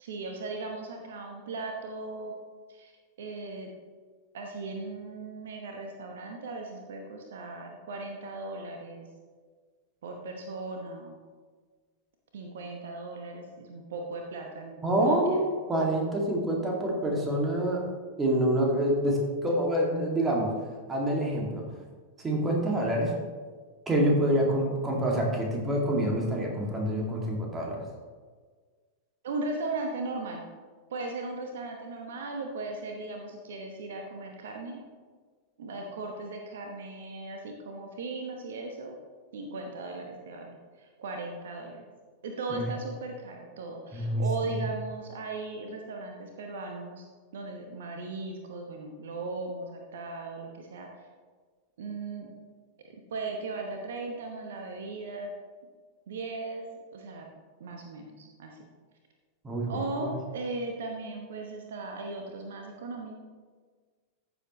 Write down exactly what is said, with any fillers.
Sí, o sea, digamos acá un plato eh, así en un mega restaurante a veces puede costar cuarenta dólares por persona, cincuenta dólares, es un poco de plata en Colombia. Oh, cuarenta cincuenta por persona en una, eh, des- como, eh, digamos, hazme el ejemplo. Cincuenta dólares, ¿qué yo podría com- comprar? O sea, ¿qué tipo de comida me estaría comprando yo con cincuenta dólares? Un restaurante normal. Puede ser un restaurante normal o puede ser, digamos, si quieres ir a comer carne, eh, cortes de carne así como finos y eso, cincuenta dólares te vale, cuarenta dólares. Eh, Todo está Mm, súper caro, todo. O listo. digamos, hay restaurantes peruanos donde mariscos, bueno, lomo, saltado, lo que sea, mm, eh, puede que valga treinta más la bebida, diez, o sea, más o menos, así. Uy, O juepucha. eh, también pues está, hay otros más económicos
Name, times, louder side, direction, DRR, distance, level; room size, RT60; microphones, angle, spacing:
voice 1, 0.0-2.3 2.7-2.9 3.2-3.7 4.3-9.1 10.0-11.2 12.3-15.4 29.2-30.4 30.9-34.8 35.6-39.0 39.3-41.8 42.2-47.1 47.3-51.1 51.8-52.3 52.8-55.3 56.1-56.7 56.9-57.3 57.6-58.6 59.7-63.1, right 3 dB, 60° right, 3 dB, 1.0 m, -37 dB
voice 2, 14.8-15.4 15.7-17.9 18.2-20.6 20.9-21.7 22.2-23.1 23.9-27.8 42.5-42.7 43.9-44.6 59.4-60.1, right 1 dB, 15° right, -1 dB, 2.3 m, -27 dB
14.5 x 7.1 x 3.1 m, 1.5 s
figure-of-eight pair, 90°, 0 cm